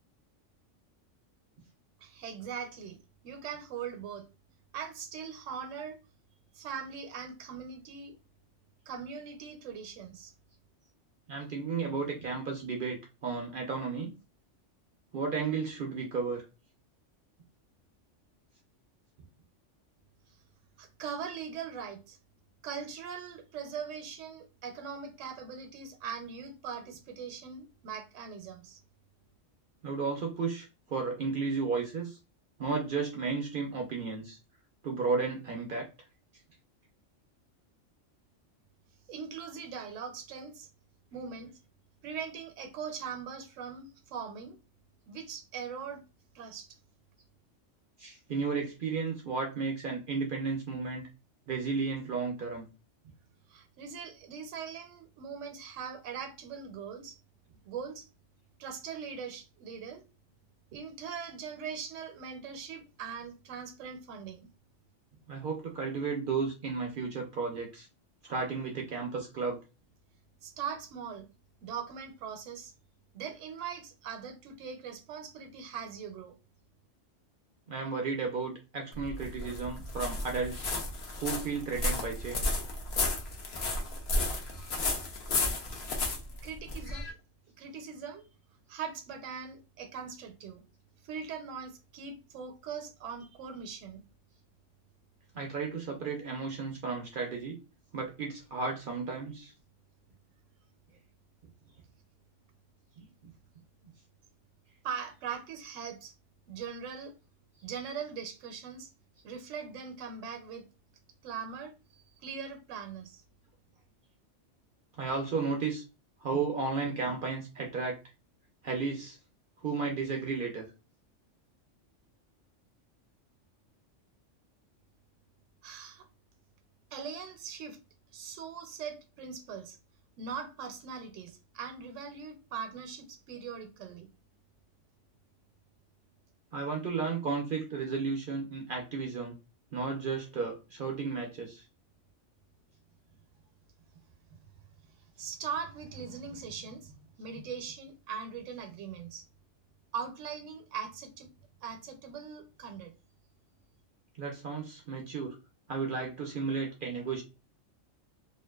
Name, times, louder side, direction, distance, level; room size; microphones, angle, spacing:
voice 1, 2.0-3.0 3.2-4.3 4.7-6.0 6.5-8.2 8.9-10.3 20.8-22.2 22.6-28.8 39.1-40.7 41.1-41.5 42.0-44.6 45.1-46.0 46.3-46.8 53.5-57.2 57.6-58.1 58.6-60.0 60.7-64.5 70.4-71.3 71.6-72.7 73.1-76.4 86.4-87.2 87.6-88.3 88.7-90.6 91.0-94.0 104.8-106.1 106.5-107.1 107.6-108.9 109.2-110.7 111.2-111.7 112.2-113.2 125.6-126.1 126.9-127.8 128.1-129.8 130.2-134.1 145.2-149.2 149.9-151.3 151.6-152.9, right 6 dB, 80° right, 0.9 m, -41 dB
voice 2, 11.3-14.1 15.1-16.4 29.8-32.2 32.6-34.4 34.8-35.9 48.0-51.0 51.5-52.7 65.3-67.9 68.2-69.6 77.7-80.7 81.2-82.5 95.3-97.6 97.9-99.5 103.0-103.3 115.0-115.8 116.2-118.0 118.6-119.2 119.6-120.7 136.5-139.3 139.7-141.6 154.2-155.4 155.7-157.2, right 4 dB, 60° right, 0.5 m, -33 dB
sound 1, 78.9-87.1, left 2 dB, 65° left, 0.8 m, -33 dB
2.5 x 2.4 x 2.2 m
omnidirectional pair, 1.3 m